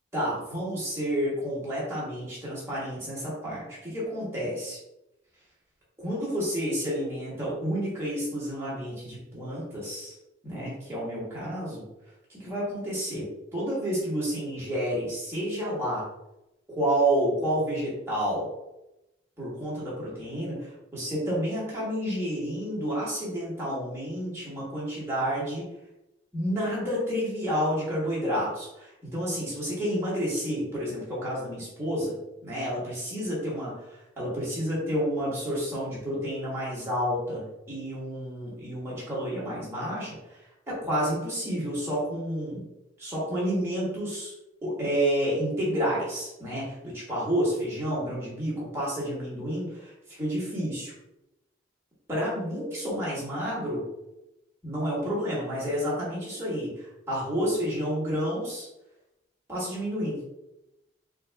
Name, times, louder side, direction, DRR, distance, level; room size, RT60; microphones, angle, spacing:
voice 1, 0.1-4.8 6.0-10.1 10.4-11.9 12.3-16.1 16.7-18.5 19.4-25.7 26.3-32.1 32.4-40.4 40.7-42.7 43.0-44.3 44.6-50.9 52.1-53.9 54.6-58.7 59.5-60.2, equal, 15° right, -8 dB, 1.5 m, -30 dB
3.9 x 2.5 x 3.4 m, 0.93 s
head